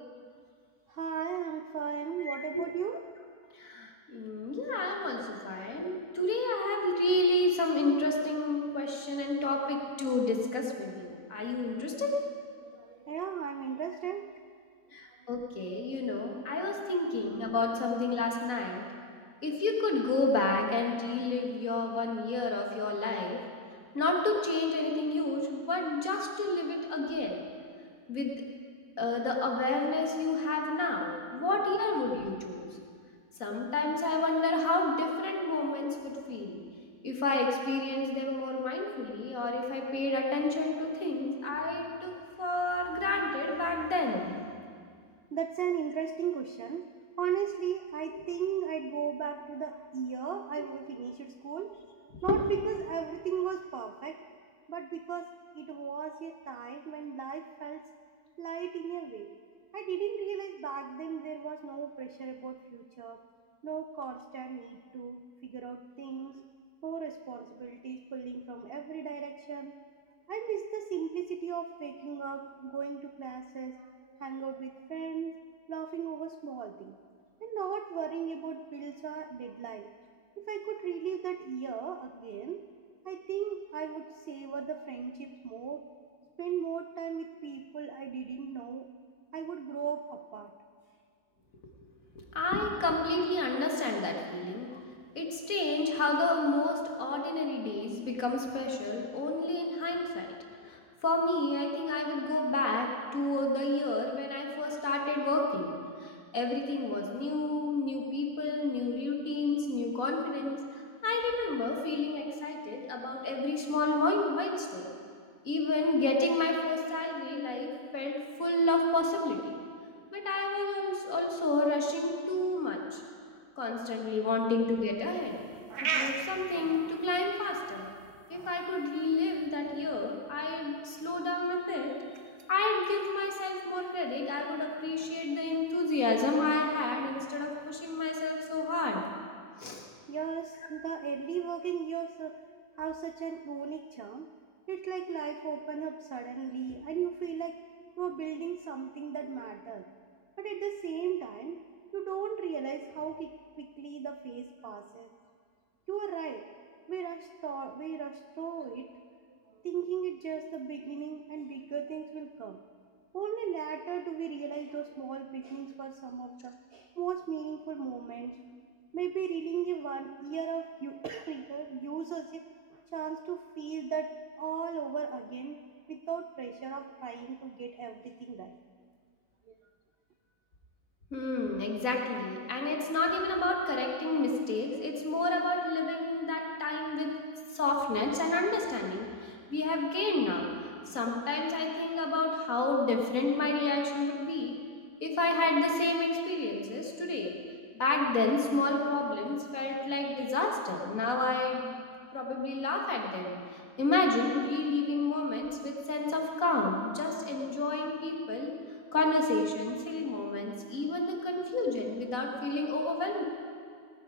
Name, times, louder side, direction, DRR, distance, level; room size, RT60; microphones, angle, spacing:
voice 1, 0.9-3.0 5.7-5.8 11.8-11.9 12.7-14.3 15.2-15.3 16.9-17.0 45.3-46.9 47.2-51.8 52.2-54.2 54.7-57.8 58.4-59.3 59.7-63.2 63.6-66.4 66.8-69.7 70.3-75.4 75.7-76.9 77.4-79.9 80.4-82.7 83.0-85.8 86.4-88.9 89.3-90.5 124.5-124.6 140.1-142.4 142.8-144.3 144.7-147.6 148.0-149.9 150.4-151.6 151.9-153.3 153.6-155.1 155.9-156.5 156.9-158.9 159.5-162.6 163.1-168.4 168.9-172.4 172.9-174.1 174.4-175.6 175.9-178.6 179.5-179.6 194.3-194.4 197.3-197.4 207.6-207.7 208.6-208.8 209.0-209.1, right 8 dB, 70° right, 8 dB, 0.5 m, -37 dB
voice 2, 2.2-2.6 3.5-12.2 14.9-18.8 19.4-23.4 23.9-27.5 28.1-28.4 29.0-32.7 33.4-36.6 37.0-44.5 48.1-48.2 52.1-52.4 92.2-94.8 95.2-100.3 100.6-110.6 111.0-114.9 115.4-119.6 120.1-123.0 123.6-125.4 125.8-127.9 128.3-132.0 132.5-139.1 139.6-139.9 145.1-145.2 181.1-187.2 187.5-194.6 195.0-197.4 197.8-201.8 202.1-208.5 208.9-213.2, left 2 dB, 65° left, 2 dB, 1.9 m, -30 dB
sound 1, 125.0-139.1, right 5 dB, 90° right, 1.5 m, -43 dB
18.0 x 9.9 x 4.8 m, 2.1 s
omnidirectional pair, 1.6 m